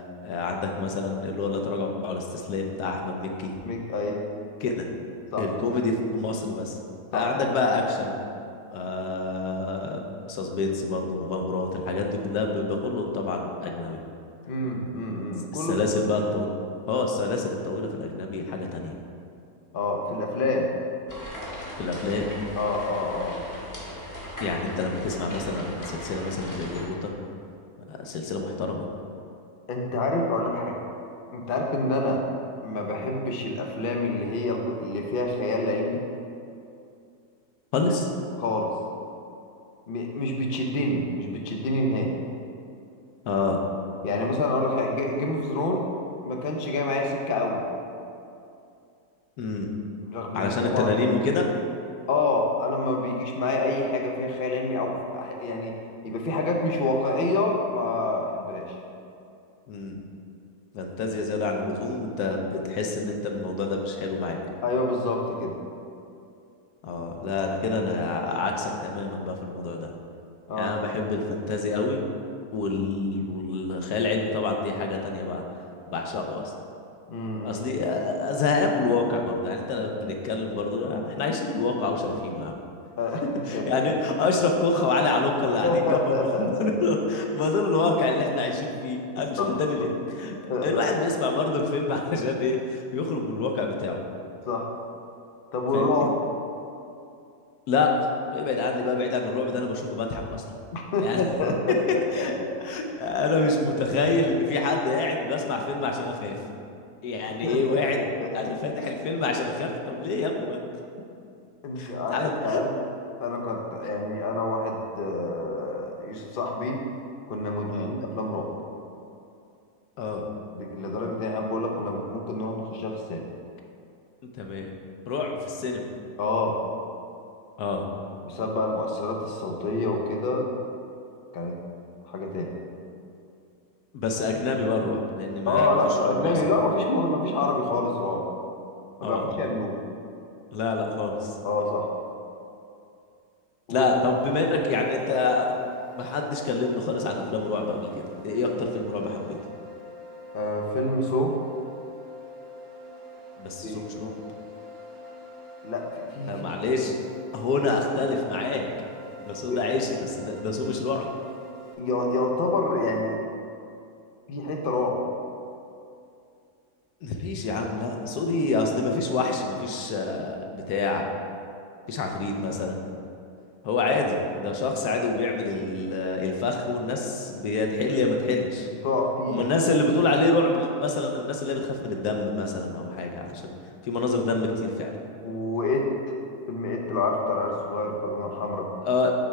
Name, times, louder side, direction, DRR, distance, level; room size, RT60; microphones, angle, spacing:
voice 1, 0.2-3.6 4.6-5.0 5.4-6.8 7.1-8.2 8.7-14.0 15.5-16.5 16.9-18.9 21.8-22.3 24.4-27.1 27.9-28.9 37.7-38.1 43.3-43.6 49.4-49.7 50.3-51.5 59.7-60.0 60.7-64.4 66.8-69.9 70.6-72.0 72.5-75.4 75.9-76.4 77.4-82.6 83.5-90.4 90.6-94.0 95.7-96.1 97.7-98.1 98.3-100.4 101.0-101.2 102.1-102.3 102.6-106.3 107.0-108.0 108.3-110.6 111.8-112.6 117.7-117.9 120.0-120.2 124.4-124.7 125.1-125.9 127.6-127.8 133.9-136.4 139.0-139.3 140.5-141.3 143.7-145.7 145.9-149.4 153.4-154.2 156.3-156.9 157.3-158.6 159.3-161.1 167.0-171.0 171.9-172.9 173.6-178.7 179.3-183.5 183.8-184.9 188.8-189.1, left 3 dB, 80° left, 2 dB, 1.2 m, -27 dB
voice 2, 3.6-4.2 5.3-5.5 7.1-7.3 14.4-15.8 19.7-20.7 22.6-23.4 29.7-30.8 31.3-32.3 32.6-36.0 38.4-38.7 39.9-42.2 44.0-45.9 46.2-47.6 50.0-50.9 52.1-55.8 56.0-58.8 64.6-65.5 70.5-70.8 77.1-77.7 83.0-83.2 83.5-83.7 85.6-86.7 89.4-89.6 90.5-90.8 94.5-94.7 95.5-96.1 100.7-102.6 107.2-108.5 111.6-112.7 113.2-116.8 117.3-118.5 120.5-123.3 126.2-126.6 128.2-130.5 131.3-131.6 132.1-132.5 135.5-138.3 139.0-139.8 141.4-141.9 143.7-143.9 150.3-151.4 153.6-153.9 155.6-156.4 159.5-159.6 161.8-163.2 164.3-165.0 178.8-179.4 185.2-185.9 186.5-188.7, left 2 dB, 60° left, 1 dB, 0.5 m, -27 dB
sound 1, 21.1-26.9, left 1 dB, 15° left, 0.7 m, -38 dB
sound 2, 144.0-161.7, left 1 dB, 70° right, 1.2 m, -45 dB
6.3 x 3.3 x 4.6 m, 2.5 s
omnidirectional pair, 1.7 m